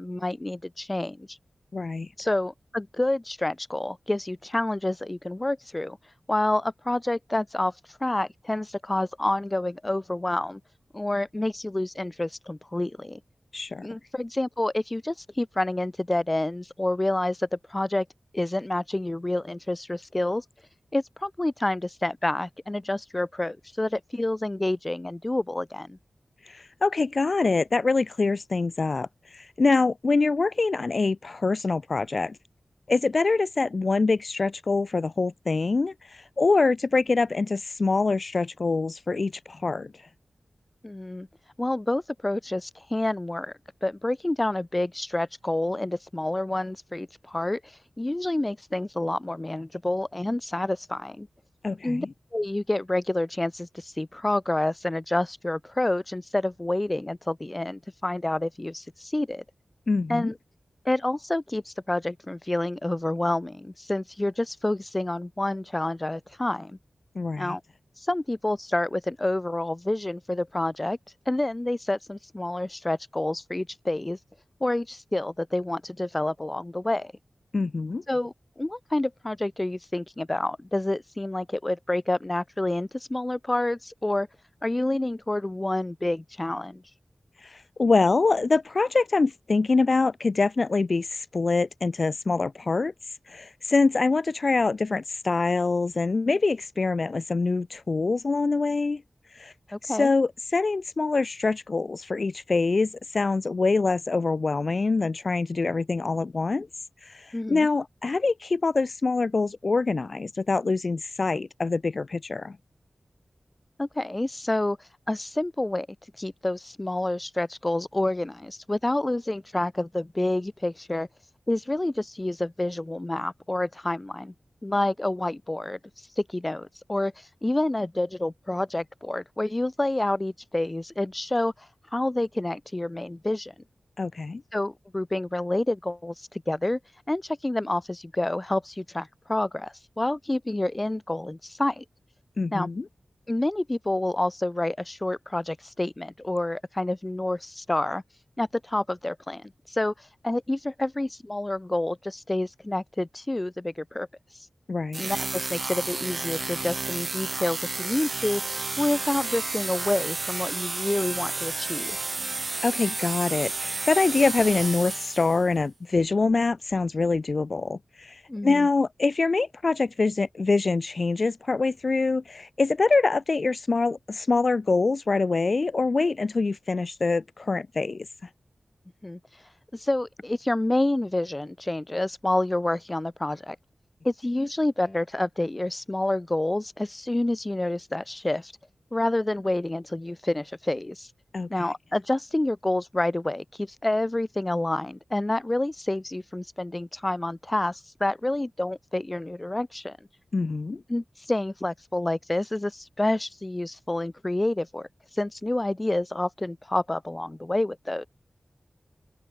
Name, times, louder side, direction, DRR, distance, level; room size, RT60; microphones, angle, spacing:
voice 1, 0.0-1.4 2.2-6.0 6.3-10.6 10.9-13.2 13.8-18.1 18.3-20.4 20.9-26.0 40.8-41.3 41.6-43.5 43.8-51.3 51.8-52.1 52.3-59.4 60.1-60.3 60.9-66.8 67.4-67.6 68.0-71.0 71.3-74.2 74.6-77.1 78.1-84.3 84.6-86.8 99.7-100.1 107.3-107.7 113.8-114.8 115.1-115.9 116.2-121.1 121.5-124.3 124.6-125.8 126.2-131.7 131.9-133.5 134.5-136.8 137.1-141.8 142.5-142.7 143.3-148.0 148.4-154.1 155.0-162.0 168.3-168.7 179.0-179.2 179.7-183.6 184.0-188.5 188.9-191.1 191.5-200.0 200.9-204.9 205.1-208.1, left 1 dB, 30° left, 5.3 m, -28 dB
voice 2, 1.7-2.1 13.5-13.9 26.4-32.4 32.9-40.1 51.6-52.1 59.9-60.3 67.2-67.6 77.5-78.0 87.4-92.9 93.3-99.0 99.3-99.5 99.8-106.7 107.0-112.6 134.0-134.4 142.4-142.8 154.7-155.1 162.6-178.3 191.3-191.7 200.3-200.8, left 3 dB, 65° left, 2.3 m, -25 dB
sound 1, 154.9-165.5, right 3 dB, 55° right, 1.3 m, -31 dB
open air
cardioid pair, 45°, 0 cm